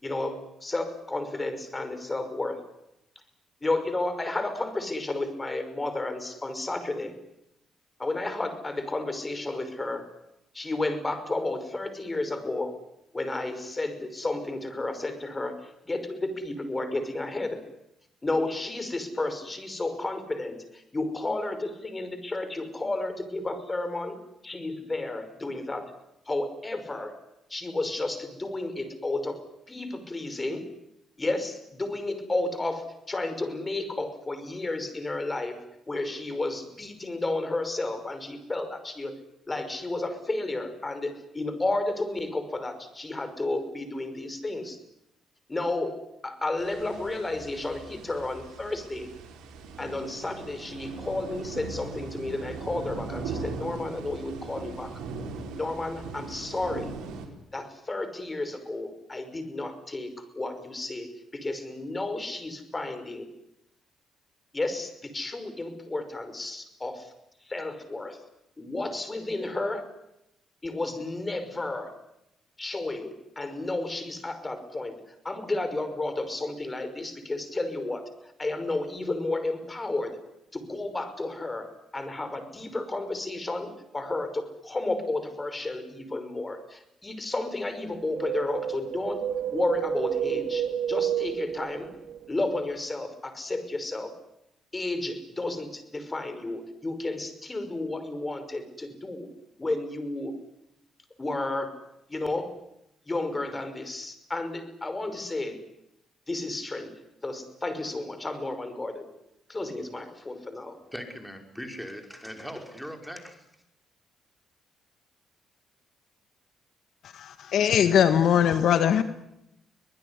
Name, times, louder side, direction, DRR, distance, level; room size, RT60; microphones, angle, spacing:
voice 1, 0.0-2.6 3.6-7.1 8.0-10.1 10.5-12.7 13.1-17.6 18.2-24.2 24.4-25.9 26.3-27.1 27.5-29.4 29.7-30.7 31.2-35.6 35.9-39.2 39.5-44.8 45.5-46.0 46.2-49.1 49.8-54.9 55.5-56.9 57.5-63.3 64.5-67.1 67.4-68.2 68.6-69.8 70.6-71.9 72.6-75.0 75.2-78.0 78.4-80.2 80.5-81.7 81.9-89.2 89.5-91.9 92.3-94.1 94.7-99.3 99.6-100.4 101.2-101.8 102.1-102.5 103.1-105.6 106.3-106.9 107.2-109.1 109.5-110.7, left 2 dB, 20° left, 10 dB, 5.7 m, -32 dB
sound 1, 46.6-57.3, right 4 dB, 90° right, 4.9 m, -39 dB
Wind, 87.9-92.2 92.5-92.6, right 9 dB, 65° right, 2.4 m, -30 dB
voice 2, 110.9-113.4, equal, ahead, 4 dB, 5.3 m, -40 dB
voice 3, 117.1-119.0, left 9 dB, 70° left, 10 dB, 1.6 m, -21 dB
24.0 x 20.0 x 9.9 m, 0.83 s
cardioid pair, 90°, 0 cm